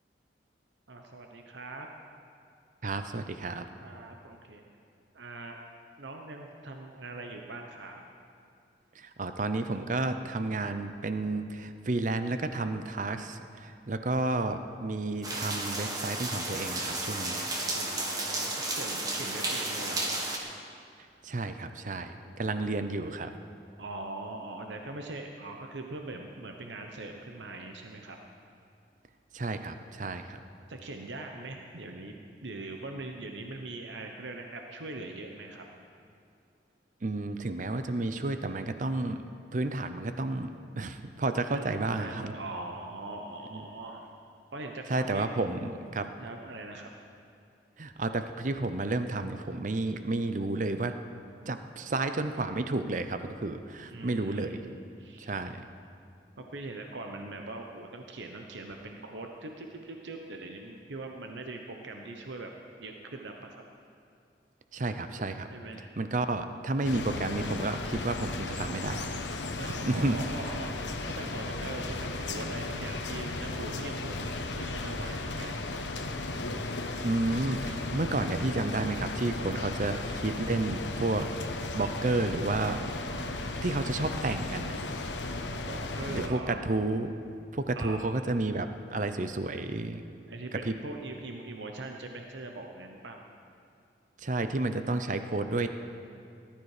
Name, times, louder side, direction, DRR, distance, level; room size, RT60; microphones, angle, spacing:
voice 1, 0.9-1.9 3.8-4.6 5.1-5.6 6.0-8.0 17.7-20.2 22.0-22.9 23.8-28.2 30.7-32.1 32.4-35.6 41.4-44.1 44.5-45.3 46.1-46.9 53.8-55.4 56.4-62.5 62.8-63.6 65.5-65.9 69.6-75.6 77.8-78.0 79.5-79.6 85.7-86.7 87.8-88.0 90.3-93.2, right 2 dB, 85° right, 3 dB, 1.0 m, -42 dB
voice 2, 2.8-3.7 8.9-17.5 21.2-23.3 29.3-30.4 37.0-39.2 39.5-42.3 43.5-43.6 44.9-46.1 47.8-50.9 51.5-54.6 55.2-55.7 64.7-65.5 66.0-69.2 69.9-70.2 77.0-81.3 81.7-82.8 83.3-84.8 86.1-87.1 87.5-90.0 90.7-90.8 94.2-95.7, right 2 dB, 45° right, 9 dB, 0.7 m, -31 dB
sound 1, 15.2-20.4, right 2 dB, 20° right, 1.5 m, -33 dB
sound 2, 66.8-86.3, left 2 dB, 90° left, 1.0 m, -35 dB
18.5 x 12.5 x 5.0 m, 2.4 s
head